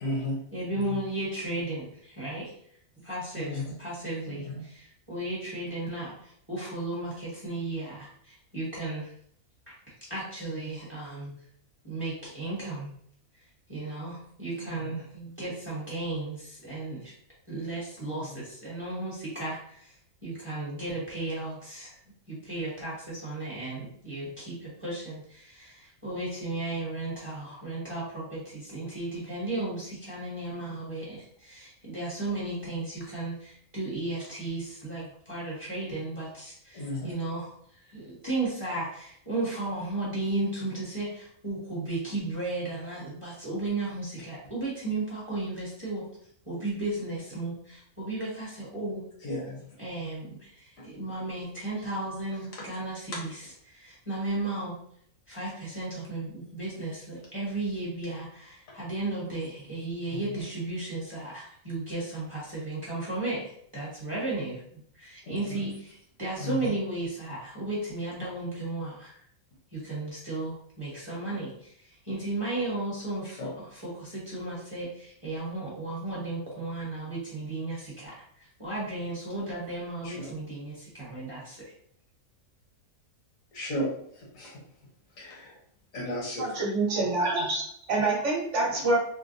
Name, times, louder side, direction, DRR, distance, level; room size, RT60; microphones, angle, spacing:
voice 1, 0.0-0.4 0.9-1.0 3.3-3.7 4.3-4.6 14.6-15.0 18.0-18.4 30.6-30.7 36.7-37.1 49.2-49.6 60.1-60.4 65.2-65.6 66.4-66.7 73.4-73.5 80.0-80.3 83.5-83.9 84.2-84.6 85.2-85.5 85.9-86.5, left 1 dB, 65° left, -3 dB, 1.4 m, -35 dB
voice 2, 0.5-2.5 3.0-9.1 10.1-11.4 11.8-12.9 13.3-13.4 13.7-17.1 17.5-20.0 20.2-21.9 22.3-46.0 46.5-49.0 49.8-54.7 55.3-64.6 65.0-69.2 69.7-81.7, right 2 dB, 25° right, -7 dB, 1.0 m, -35 dB
voice 3, 86.4-89.0, right 2 dB, 60° right, -2 dB, 1.2 m, -26 dB
3.8 x 2.2 x 2.6 m, 0.66 s
omnidirectional pair, 1.5 m